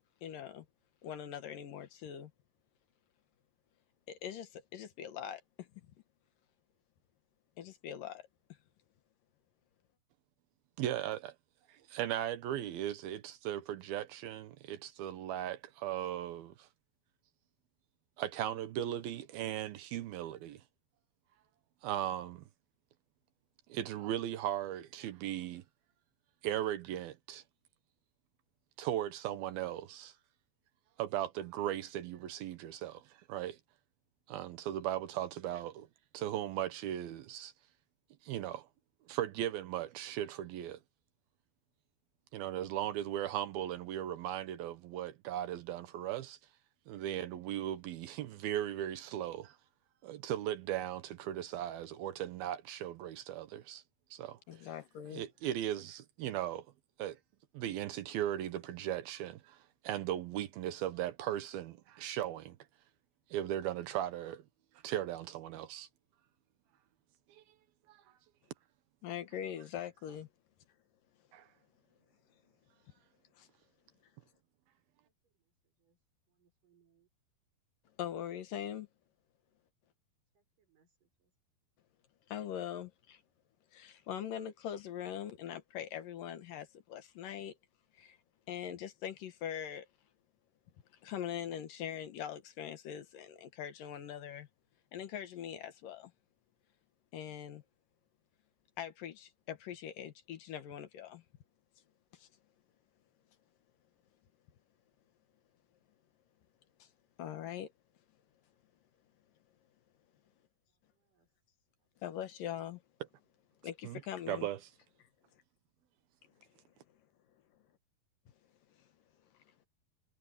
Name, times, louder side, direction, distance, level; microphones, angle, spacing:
voice 1, 0.2-0.7 1.0-2.3 4.1-5.7 7.6-8.3 54.5-55.2 69.0-70.3 73.4-73.5 78.0-78.9 82.3-83.2 83.7-87.6 87.9-88.2 88.5-89.9 91.0-94.5 94.9-96.1 97.1-97.6 98.8-101.2 102.1-102.3 106.8-106.9 107.2-107.7 112.0-112.8 113.6-114.5 118.8-118.9, left 10 dB, 70° left, 2.9 m, -42 dB
voice 2, 10.8-11.4 11.7-16.7 18.2-20.6 21.8-22.4 23.7-25.6 26.4-27.4 28.8-30.1 31.0-33.6 34.3-35.9 36.1-37.5 38.2-38.7 39.1-40.8 42.3-46.4 46.9-49.6 50.0-53.8 54.1-54.4 55.1-56.7 57.0-57.2 57.5-59.6 59.8-62.6 63.3-64.4 64.8-65.9 67.9-68.0 71.3-71.5 113.8-114.0 114.3-114.6, right 12 dB, 80° right, 3.0 m, -37 dB
voice 3, 75.0-75.5 75.8-76.0 76.3-77.1 80.3-81.3 110.0-110.4 110.7-111.3 115.8-116.1, right 7 dB, 60° right, 7.7 m, -76 dB
omnidirectional pair, 4.2 m